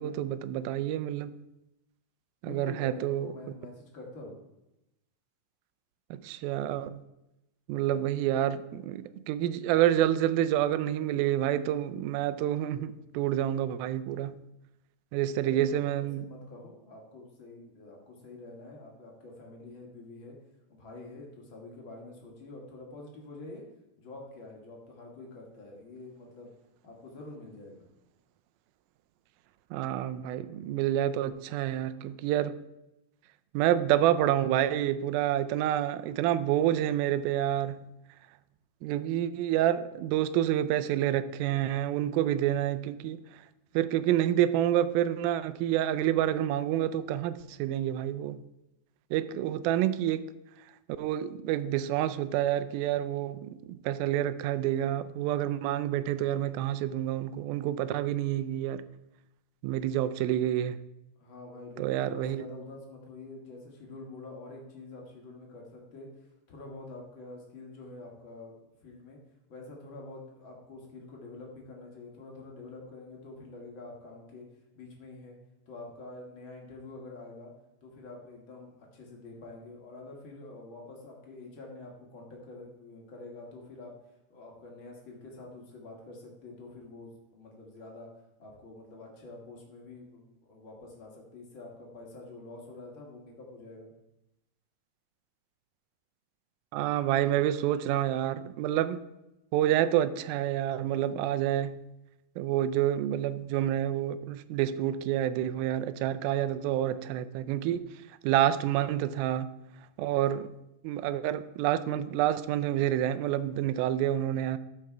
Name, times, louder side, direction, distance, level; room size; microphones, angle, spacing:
voice 1, 0.0-1.3 2.4-3.3 6.1-7.0 7.7-14.4 15.1-16.3 29.7-32.6 33.5-37.9 38.8-43.2 43.8-48.4 49.1-50.3 51.0-58.9 59.6-60.8 61.8-62.4 96.7-99.0 99.5-101.8 102.4-107.9 108.2-109.5 110.0-110.5 110.8-114.6, right 12 dB, 90° right, 2.4 m, -28 dB
voice 2, 2.4-4.4 15.3-20.4 20.7-23.6 24.0-26.5 26.8-27.9 61.2-69.2 69.5-74.4 74.7-75.4 75.7-77.5 77.8-83.9 84.3-88.1 88.4-93.9, left 2 dB, 50° left, 1.5 m, -47 dB
12.5 x 4.8 x 4.5 m
omnidirectional pair, 4.1 m